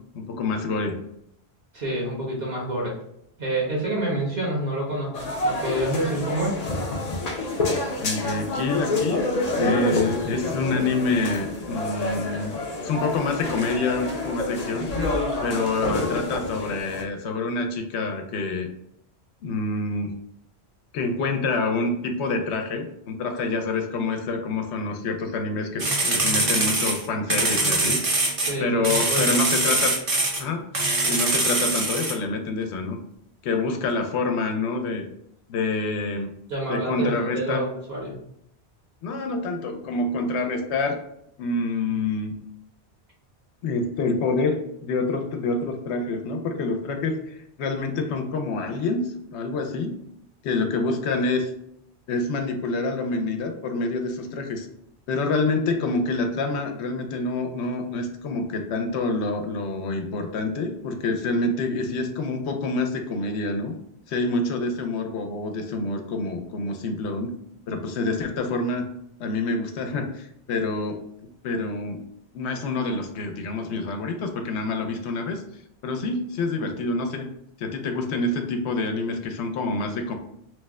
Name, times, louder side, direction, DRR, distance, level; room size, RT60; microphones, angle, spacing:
voice 1, 0.1-1.0 8.0-9.2 9.6-12.5 12.8-14.9 15.4-18.7 19.4-20.2 20.9-28.0 28.6-30.0 30.4-30.7 31.1-33.0 33.4-35.0 35.5-36.3 36.7-37.6 39.0-41.0 41.4-42.3 43.6-49.9 50.4-51.5 52.1-54.7 55.1-63.7 64.1-67.3 67.7-68.9 69.2-71.0 71.4-72.0 72.3-75.4 75.8-77.3 77.6-80.1, left 3 dB, 85° left, 4 dB, 0.9 m, -27 dB
voice 2, 1.7-3.0 3.4-6.6 28.4-28.8 29.1-29.2 36.5-38.2, right 1 dB, 65° right, -4 dB, 1.1 m, -28 dB
sound 1, 5.1-17.0, left 2 dB, 50° left, 0.5 m, -28 dB
sound 2, 25.8-28.5 28.8-30.4 30.7-32.2, right 2 dB, 40° right, 0.6 m, -23 dB
3.0 x 2.1 x 3.4 m, 0.74 s
omnidirectional pair, 1.1 m